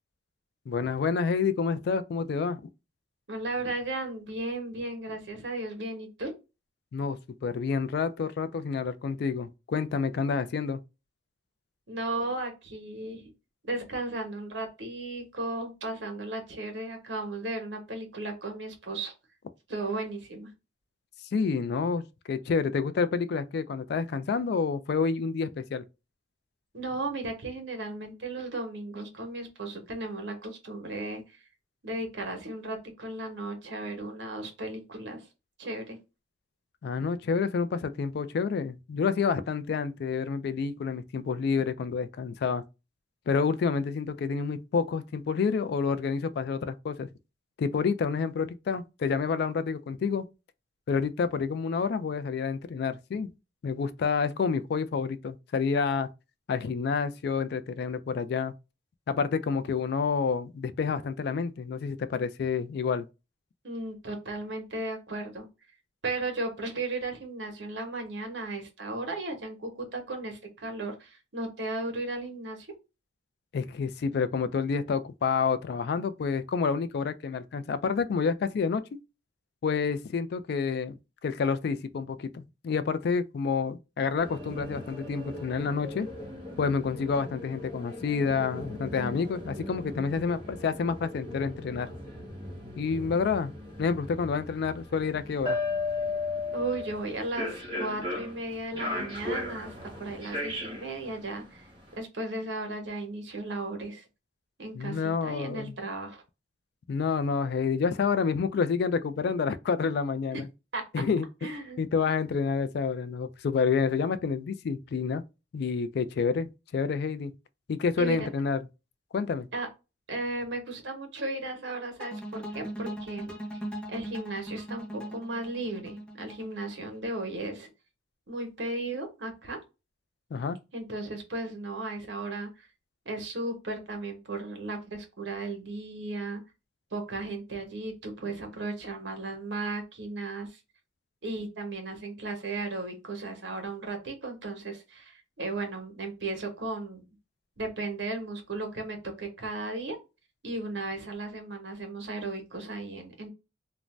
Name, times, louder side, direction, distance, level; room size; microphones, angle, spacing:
voice 1, 0.7-2.6 6.9-10.8 21.3-25.8 36.8-42.6 43.3-47.1 47.6-50.2 50.9-53.3 53.6-56.1 56.5-58.5 59.1-63.1 73.5-78.8 79.6-80.9 81.2-86.1 86.6-91.9 92.8-93.5 93.8-95.6 104.7-105.7 106.9-110.5 110.9-111.5 111.8-115.2 115.5-117.3 117.7-118.6 119.1-119.5 130.3-130.6, left 5 dB, 60° left, 0.3 m, -28 dB
voice 2, 3.3-6.3 11.9-13.2 13.6-19.1 19.7-20.5 26.7-31.2 31.8-35.2 35.6-36.0 63.6-65.5 66.0-72.7 96.5-101.4 102.0-104.0 104.6-106.2 110.3-110.4 110.7-110.9 111.4-111.8 118.0-118.3 119.5-119.7 120.1-123.6 123.9-127.7 128.3-129.6 130.7-132.5 133.1-136.4 136.9-140.6 141.2-147.0 147.6-150.0 150.4-153.3, right 2 dB, 75° right, 0.9 m, -35 dB
sound 1, 84.2-102.0, left 2 dB, 25° right, 0.9 m, -37 dB
sound 2, 122.0-127.1, right 1 dB, 5° left, 0.5 m, -39 dB
2.5 x 2.1 x 3.1 m
head